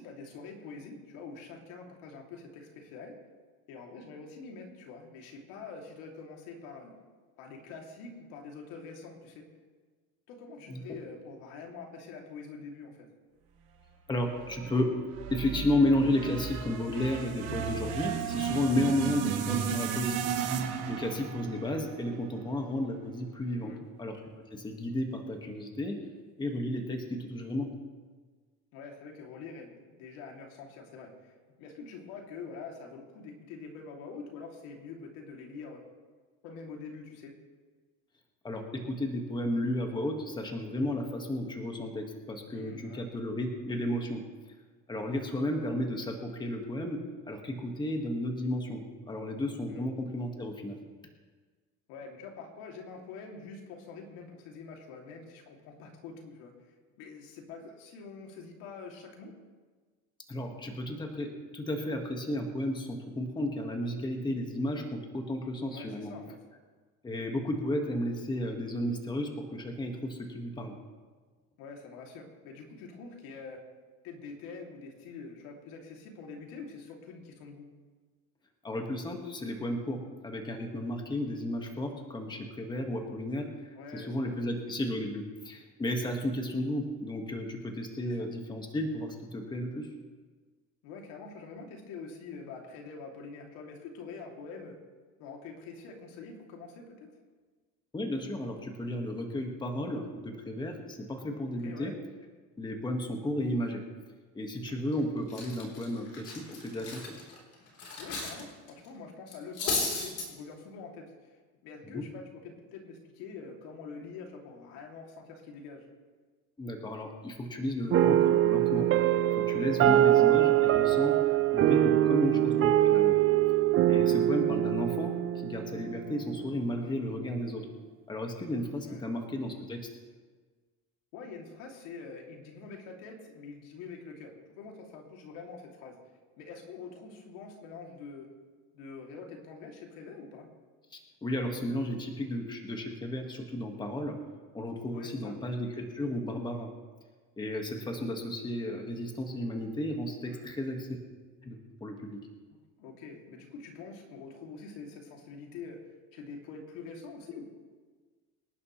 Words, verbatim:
Tu as des soirées de poésie, tu vois, où chacun partage un peu ses textes préférés. Et en vrai, j'aimerais aussi m'y mettre, tu vois. Mais je sais pas euh, si je devrais commencer par, par les classiques ou par des auteurs récents, tu sais. Toi, comment tu fais euh, pour vraiment apprécier la poésie au début, en fait? Alors, tu peux effectivement mélanger les classiques comme Baudelaire et les poètes d'aujourd'hui. C'est souvent le meilleur moyen de découvrir la poésie. Les classiques posent des bases et les contemporains rendent la poésie plus vivante. Alors, tu peux te laisser guider par ta curiosité et relier les textes qui te touchent vraiment. Ouais, c'est vrai que relire est déjà à mieux ressentir, c'est vrai. Mais est-ce que tu crois que voilà, ça vaut le coup d'écouter des poèmes à voix haute ou alors c'est mieux peut-être de les lire toi-même au début, tu sais? Alors, écouter des poèmes lus à voix haute, ça change vraiment la façon dont tu ressens le texte, parce que tu captes le rythme et l'émotion. Alors, lire soi-même permet de s'approprier le poème, alors qu'écouter donne une autre dimension. Alors, les deux sont vraiment complémentaires au final. Ouais, mais tu vois, parfois j'aime un poème juste pour son rythme, même pour ses images, tu vois, même si je comprends pas trop tout, tu vois. Mais c'est pas grave si on saisit pas chaque mot? Alors, tu peux tout à fait, tout à fait apprécier un poème sans tout comprendre, car la musicalité et les images comptent autant que le sens Ouais, c'est ça en finalement. fait. Et beaucoup de poètes aiment laisser euh, des zones mystérieuses pour que chacun y trouve ce qui lui parle. Ouais, ça me rassure. Mais du coup, tu trouves qu'il y a peut-être des thèmes ou des styles, tu vois, plus accessibles pour débuter ou c'est surtout une question de goût? Alors le plus simple, c'est les poèmes courts, avec un rythme marqué ou des images fortes, comme chez Prévert ou Apollinaire, c'est Ouais, souvent c'est les vrai, plus accessibles au début. Mais ça reste une question de goût, donc euh, tu peux tester c'est euh, ça. différents styles pour voir ce qui te plaît le plus. Ouais, clairement, tu vois, j'aimerais bien tester aussi euh, bah, Prévert ou Apollinaire, tu vois, mais est-ce que tu aurais un poème ou un recueil précis à conseiller pour commencer peut-être? Oui, bien sûr, alors tu peux lire le recueil Paroles de Prévert, c'est parfait pour Ok, débuter. ouais. Les poèmes sont courts et imagés. Et si tu veux, on peut parler d'un poème précis pour t'aider à conseil. Ouais, carrément. Franchement, moi je pense à Le Temps, tu sais, qui me revient souvent en tête. Mais est-ce que, je sais pas, tu peux peut-être peut-être m'expliquer euh, comment le lire, tu vois, pour vraiment ressentir ce qu'il dégage? D'accord, alors il faut que tu lises le l'encre lentement, il faut que tu laisses venir les images et tu sens le rythme comme une chanson finalement. Et ce poème parle d'un enfant qui garde sa liberté et son sourire malgré le regard des autres. Alors est-ce qu'il y a une phrase qui Ouais. t'a marqué dans ce texte? Ouais, il y a une phrase, c'est euh, il dit non avec la tête, mais il dit oui avec le cœur. Je trouve vraiment ça, ça me touche vraiment cette phrase. Mais est-ce qu'on retrouve souvent ce mélange de, de révolte et de tendresse chez Prévert ou pas? Oui, alors ce mélange est typique de, de chez Prévert, surtout dans Paroles. On le retrouve Ouais, aussi c'est dans ça. Pages d'écriture ou Barbara. Et euh, cette façon d'associer euh, résistance et humanité rend ce texte très accessible pour le public. Ok, mais du coup, tu penses qu'on retrouve aussi ces- cette sensibilité euh, chez des poètes plus récents aussi ou?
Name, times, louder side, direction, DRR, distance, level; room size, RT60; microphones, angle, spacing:
voice 1, 0.0-3.2 3.7-7.0 7.4-9.5 10.3-13.1 18.8-19.1 23.6-23.9 28.7-35.8 36.4-37.4 42.5-43.1 49.7-49.9 51.9-59.4 65.7-66.4 71.6-73.6 74.0-77.7 83.7-84.4 88.0-88.3 90.8-94.8 95.2-97.1 101.6-102.0 108.0-115.9 121.7-121.9 128.9-129.1 131.1-136.0 136.4-138.3 138.7-140.5 144.9-145.4 150.3-150.5 152.8-157.5, left 4 dB, 80° left, 1 dB, 2.7 m, -45 dB
voice 2, 14.1-14.9 15.3-20.6 20.9-23.7 24.0-24.2 24.5-26.0 26.4-27.7 38.4-44.2 44.9-47.0 47.3-50.8 60.3-66.1 67.0-70.7 78.6-89.9 97.9-101.9 102.6-103.8 104.3-107.2 111.9-112.0 116.6-118.9 119.3-123.2 123.8-127.7 128.1-129.9 140.9-144.2 144.5-146.7 147.4-150.9 151.4-152.2, left 1 dB, 10° left, 2 dB, 1.6 m, -33 dB
sound 1, 14.3-22.6, right 7 dB, 75° right, 2.6 m, -34 dB
Cutlery silverware, 104.7-104.9 105.3-108.4 108.7-108.9 109.3-110.3, left 3 dB, 45° left, 3.7 m, -34 dB
sound 2, 117.9-126.5, right 13 dB, 35° right, 0.5 m, -24 dB
25.5 x 11.0 x 3.2 m, 1.4 s
cardioid pair, 140°, 35 cm